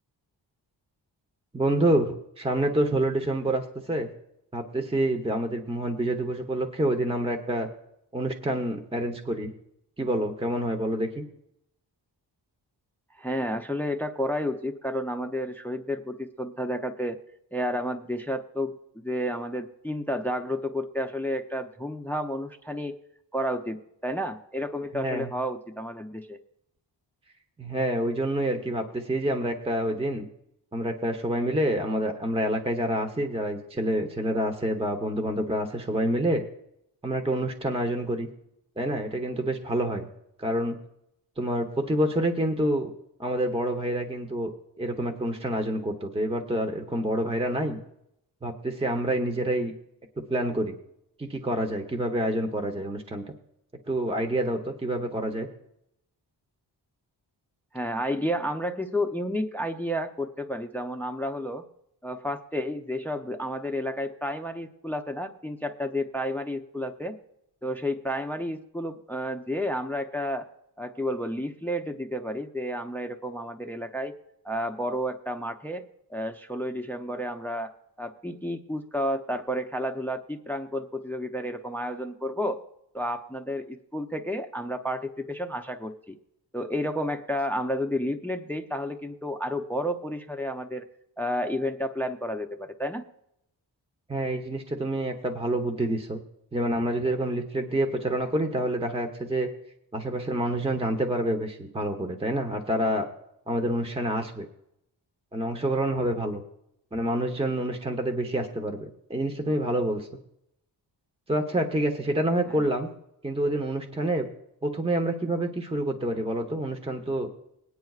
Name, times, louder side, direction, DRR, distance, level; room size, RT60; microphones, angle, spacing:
voice 1, 1.5-4.1 4.5-7.7 8.1-9.5 10.0-11.3 24.9-25.3 27.6-30.3 30.7-36.4 37.0-38.3 38.8-40.1 40.4-40.8 41.4-42.9 43.2-44.5 44.8-47.8 48.4-49.7 50.3-50.8 51.2-53.2 53.9-55.5 94.1-96.2 96.5-99.5 99.9-103.1 103.5-104.5 105.3-106.4 106.9-110.1 111.3-112.9 113.2-114.3 114.6-117.3, right 1 dB, 15° right, 5 dB, 0.9 m, -27 dB
voice 2, 13.1-17.2 17.5-23.0 23.3-23.8 24.0-26.4 57.7-61.6 62.0-67.2 67.6-70.5 70.8-74.1 74.4-75.8 76.1-77.7 78.0-82.6 82.9-86.2 86.5-90.8 91.2-93.0 112.5-112.6, equal, 5° left, 7 dB, 0.5 m, -31 dB
21.5 x 9.2 x 2.4 m, 0.78 s
wide cardioid pair, 105°, 44 cm